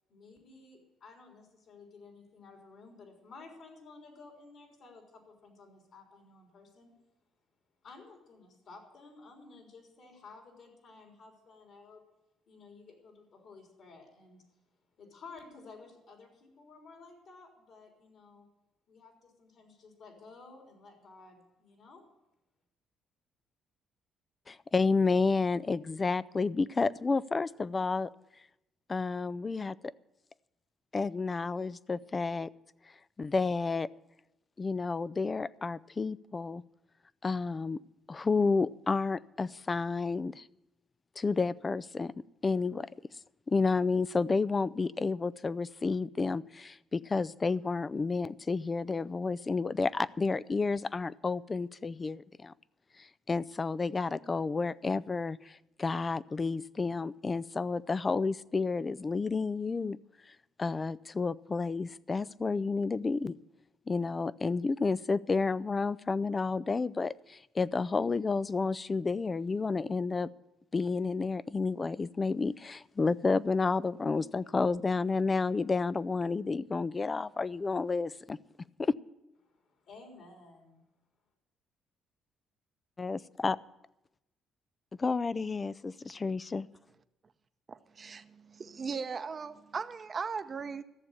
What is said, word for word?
maybe I don't necessarily get anything out of a room, but if my friends want to go in there, because I have a couple of friends on this app I know in person, I'm not going to stop them. I'm going to just say, have a good time, have fun. I hope, you know, you get filled with the Holy Spirit. And it's hard because I wish other people were more like that, but, you know, we have to sometimes just let go and let God, you know? Amen. Exactly. Because, well, first of all, um, we have to acknowledge the fact that, you know, there are people um, who aren't assigned to that person anyways. You know what I mean? So they won't be able to receive them because they weren't meant to hear their voice anyway. Their, their ears aren't open to hear them. And so they got to go wherever God leads them. And so if the Holy Spirit is leading you uh, to a place, that's where you need to be, you know. And you can sit there and run from it all day, but if the Holy Ghost wants you there, you're going to end up being in there anyways. Maybe look up and all the rooms done closed down, and now you're down to one. Either you're going to get off or you're going to listen. Amen. Yes, I, go right ahead, Sister Teresa. Yeah, um, I mean, I agree.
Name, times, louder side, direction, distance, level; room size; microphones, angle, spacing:
voice 1, 0.1-6.9 7.8-12.0 12.5-14.4 15.0-18.5 18.9-22.0 79.4-80.8, left 3 dB, 65° left, 3.7 m, -53 dB
voice 2, 24.5-28.1 28.9-29.7 30.9-32.5 33.2-33.9 34.6-36.6 37.2-37.8 38.1-40.5 41.2-42.1 42.4-42.9 43.5-52.5 53.0-60.0 60.3-63.3 63.9-70.3 70.7-78.4 78.8-78.9 83.0-83.6 85.0-86.7, left 4 dB, 30° left, 0.4 m, -31 dB
voice 3, 87.7-90.8, right 5 dB, 40° right, 0.8 m, -38 dB
14.0 x 7.0 x 9.5 m
cardioid pair, 85°, 0 cm